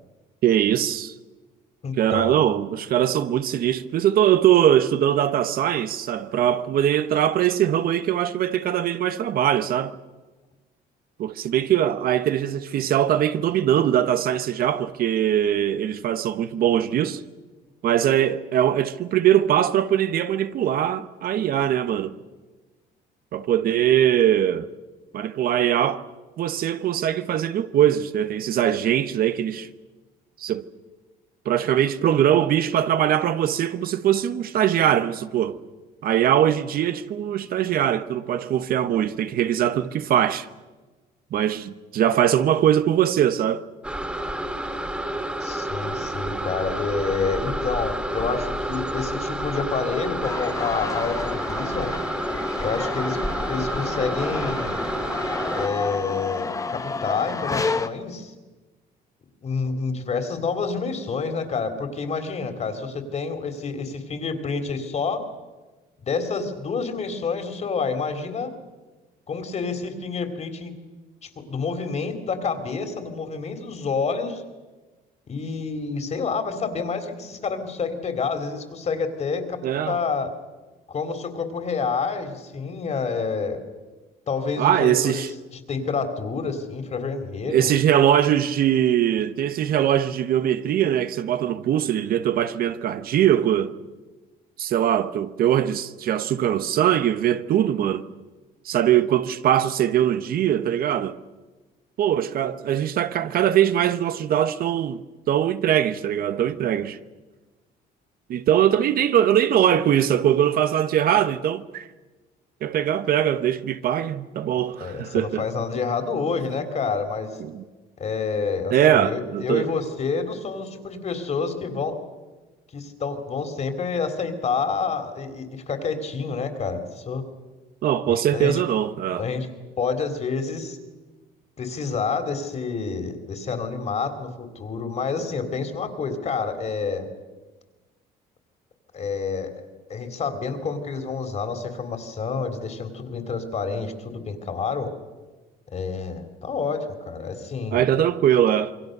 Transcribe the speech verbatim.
Que isso? Cara, Então, não, os caras são muito sinistros. Por isso eu tô, eu tô estudando data science, sabe? Pra poder entrar pra esse ramo aí que eu acho que vai ter cada vez mais trabalho, sabe? Porque se bem que a, a inteligência artificial tá meio que dominando o data science já, porque eles fazem, são muito bons nisso. Mas é, é, é tipo o primeiro passo para poder manipular a I A, né, mano? Para poder manipular a I A, você consegue fazer mil coisas, né? Tem esses agentes aí que eles você praticamente programa o bicho para trabalhar para você como se fosse um estagiário, vamos supor. A I A hoje em dia é tipo um estagiário, que tu não pode confiar muito, tem que revisar tudo que faz. Mas já faz alguma coisa por você, sabe? sim, sim, cara. É, então, eu acho que esse tipo de aparelho, como a, a Apple usa, eu acho que eles, eles conseguem é, captar informações em, em diversas novas dimensões, né, cara? Porque imagina, cara, se você tem esse, esse fingerprint aí só dessas duas dimensões do celular, imagina como que seria esse fingerprint, tipo, do movimento da cabeça, do movimento dos olhos, e sei lá, vai saber mais o que esses caras conseguem pegar. Às vezes conseguem até É. captar como o seu corpo reage, assim, é, talvez os Ah, sensores esses. de temperatura, assim, infravermelho. Esses relógios de. Tem esses relógios de biometria, né? Que você bota no pulso, ele lê teu batimento cardíaco, sei lá, teu teor de, de açúcar no sangue, vê tudo, mano. Sabe quantos passos você deu no dia, tá ligado? Pô, os ca- a gente tá. ca- Cada vez mais os nossos dados estão tão entregues, tá ligado? Estão entregues. Então eu também nem, eu nem noio com isso, sacou? Quando eu não faço nada de errado, então. Quer pegar, pega, deixa que me pague, tá bom. É, você não faz nada de errado hoje, né, cara? Mas, é, É, assim, eu, eu eu e tô. você não somos o tipo de pessoas que vão, que estão, vão sempre aceitar e, e ficar quietinho, né, cara? Isso, Não, com a certeza gente, não. a É. gente pode, às vezes, precisar desse, desse anonimato no futuro, mas, assim, eu penso uma coisa, cara, é, a gente sabendo como que eles vão usar a nossa informação, eles deixando tudo bem transparente, tudo bem claro, tá ótimo, cara. Aí tá Assim, tranquilo, é.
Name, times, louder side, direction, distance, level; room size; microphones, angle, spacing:
voice 1, 0.4-1.1 2.0-9.9 11.2-17.2 17.8-22.1 23.3-24.7 25.1-26.1 26.4-29.7 30.4-30.7 31.4-35.6 36.0-40.5 41.3-43.6 79.6-80.0 84.6-85.3 87.5-93.7 94.6-98.0 98.6-101.2 102.0-105.0 105.3-107.0 108.3-111.9 112.6-115.4 117.4-117.6 118.7-119.7 127.8-129.2 147.7-148.7, right 10 dB, 60° right, 1.1 m, -21 dB
voice 2, 1.8-2.4 45.4-52.0 52.6-53.2 53.5-54.9 55.5-58.3 59.4-65.3 66.0-68.5 69.3-70.7 71.2-74.4 75.3-80.3 80.9-83.6 84.3-85.3 85.5-87.7 114.8-117.4 118.0-122.0 122.7-127.2 128.1-128.6 129.1-129.5 129.8-130.8 131.6-137.1 138.9-139.5 139.9-144.9 145.7-147.8, left 5 dB, 40° left, 3.4 m, -28 dB
sound 1, 43.8-55.7, right 1 dB, 5° right, 2.6 m, -29 dB
sound 2, 50.2-57.9, left 3 dB, 20° left, 1.1 m, -31 dB
27.0 x 23.0 x 6.7 m
cardioid pair, 110°, 17 cm